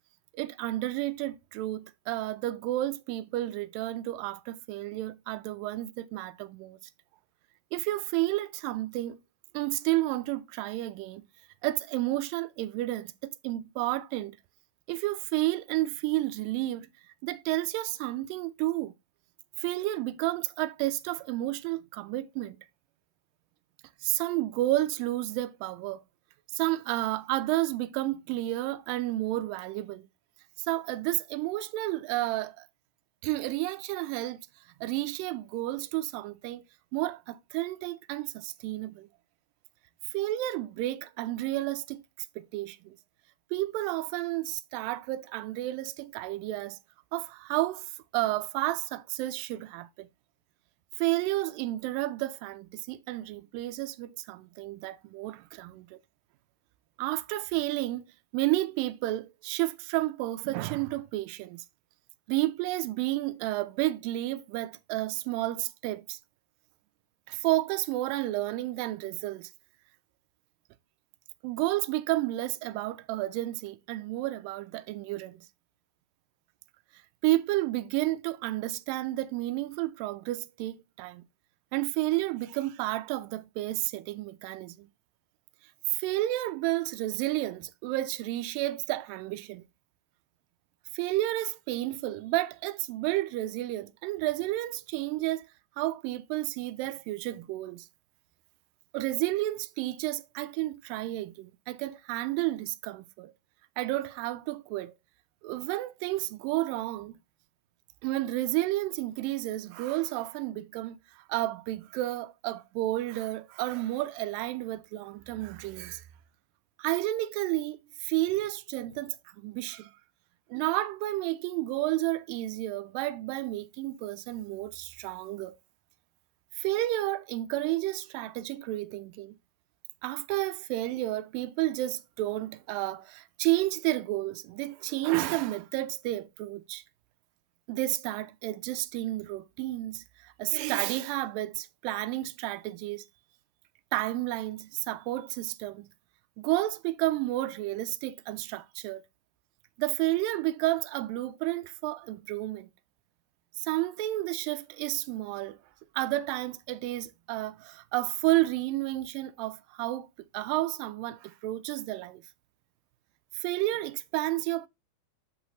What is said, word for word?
It underrated truth. Uh, the goals people return to after failure are the ones that matter most. If you fail at something and still want to try again, it's emotional evidence. It's important. If you fail and feel relieved, that tells you something too. Failure becomes a test of emotional commitment. Some goals lose their power. Some uh, others become clear and more valuable. So uh, this emotional uh, reaction helps reshape goals to something more authentic and sustainable. Failure break unrealistic expectations. People often start with unrealistic ideas of how f- uh, fast success should happen. Failures interrupt the fantasy and replaces with something that more grounded. After failing, many people shift from perfection to patience. Replace being a big leap with uh, small steps. Focus more on learning than results. Goals become less about urgency and more about the endurance. People begin to understand that meaningful progress takes time and failure become part of the pace setting mechanism. Failure builds resilience which reshapes the ambition. Failure is painful, but it's built resilience, and resilience changes how people see their future goals. Resilience teaches I can try again, I can handle discomfort, I don't have to quit. When things go wrong, when resilience increases, goals often become a bigger, a bolder, or more aligned with long term dreams. Ironically, failure strengthens ambition, not by making goals are easier, but by making person more stronger. Failure encourages strategic rethinking. After a failure, people just don't uh, change their goals; they change the methods they approach. They start adjusting routines, uh, study habits, planning strategies, timelines, support systems. Goals become more realistic and structured. The failure becomes a blueprint for improvement. Something the shift is small, other times it is a, a full reinvention of how, how someone approaches the life. Failure expands your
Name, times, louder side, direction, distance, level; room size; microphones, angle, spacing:
voice 1, 0.3-6.8 7.7-9.2 9.5-11.2 11.6-14.4 14.9-16.9 17.2-18.9 19.6-22.6 24.0-26.0 26.5-30.1 30.7-32.7 33.2-34.4 34.8-36.6 36.9-39.1 40.1-42.0 42.5-43.0 43.5-46.8 47.1-50.1 51.0-56.0 57.0-58.0 58.3-61.6 62.3-66.2 67.3-69.5 71.4-75.5 77.2-81.2 81.7-84.9 85.9-89.6 90.9-95.5 95.8-97.9 98.9-103.3 103.8-104.9 105.4-107.2 108.0-116.0 116.8-119.9 120.5-125.6 126.6-129.4 130.0-136.8 137.7-143.0 143.9-145.9 146.4-149.0 149.8-152.7 153.6-155.6 155.9-160.1 160.3-162.2 163.3-164.7, right 17 dB, 85° right, 2.0 m, -31 dB
6.2 x 6.1 x 3.0 m
omnidirectional pair, 4.5 m